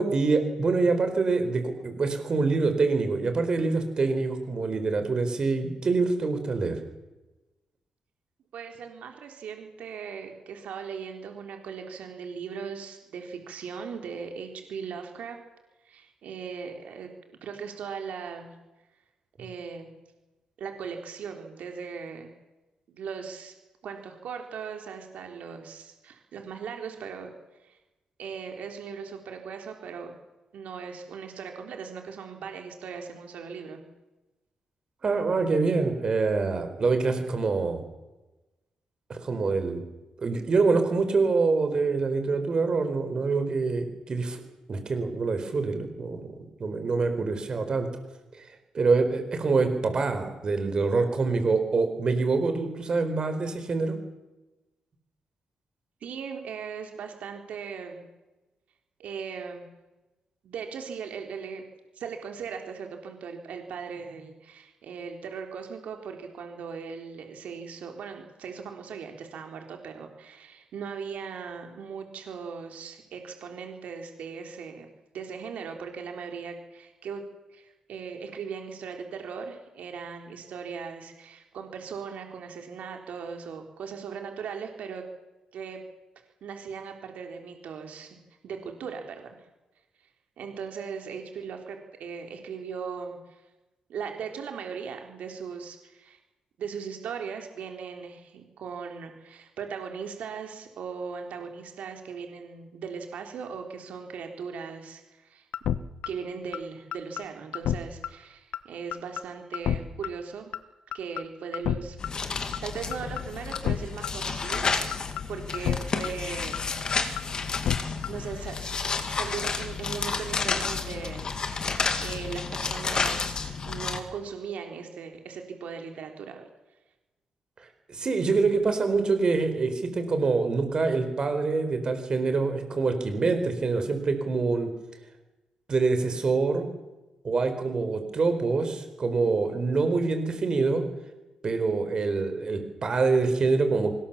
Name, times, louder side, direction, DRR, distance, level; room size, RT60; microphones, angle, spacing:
voice 1, 0.0-6.8 35.0-37.8 39.1-39.8 40.2-44.4 44.7-46.3 46.6-47.9 48.4-48.5 48.7-54.0 127.9-134.7 135.7-136.7 137.2-140.8 141.4-143.9, right 4 dB, 35° right, 7 dB, 4.2 m, -25 dB
voice 2, 8.5-15.4 15.8-17.1 17.4-18.5 19.4-19.9 20.6-22.3 22.9-23.5 23.8-27.3 27.6-27.8 28.2-30.1 30.5-33.9 56.0-58.1 59.0-59.7 60.4-61.6 62.0-74.9 75.1-77.2 77.5-85.0 85.5-85.8 86.4-88.2 88.4-89.4 90.0-90.1 90.4-93.4 93.9-96.2 96.6-105.5 106.1-110.5 110.9-112.0 112.2-114.8 115.3-116.6 118.1-121.7 122.0-126.5, right 6 dB, 70° right, 4 dB, 3.6 m, -38 dB
sound 1, 105.5-105.8 106.0-106.1 106.5-106.6 106.9-107.2 107.5-107.8 108.0-108.1 108.5-108.6 108.9-109.2 109.5-109.8 110.0-110.1 110.5-110.6 110.9-111.2 111.5-111.8 112.0-112.1 112.5-112.6 112.9-113.2 113.5-113.8 114.0-114.1 114.5-114.6 114.9-115.2 115.5-115.8 116.0-116.1 116.5-116.6 116.9-117.2 117.5-117.8 118.0-118.1, left 10 dB, 80° left, 1.1 m, -28 dB
sound 2, 112.0-124.0, left 4 dB, 30° left, 2.3 m, -31 dB
25.0 x 20.0 x 7.3 m, 1.0 s
wide cardioid pair, 165°, 3 cm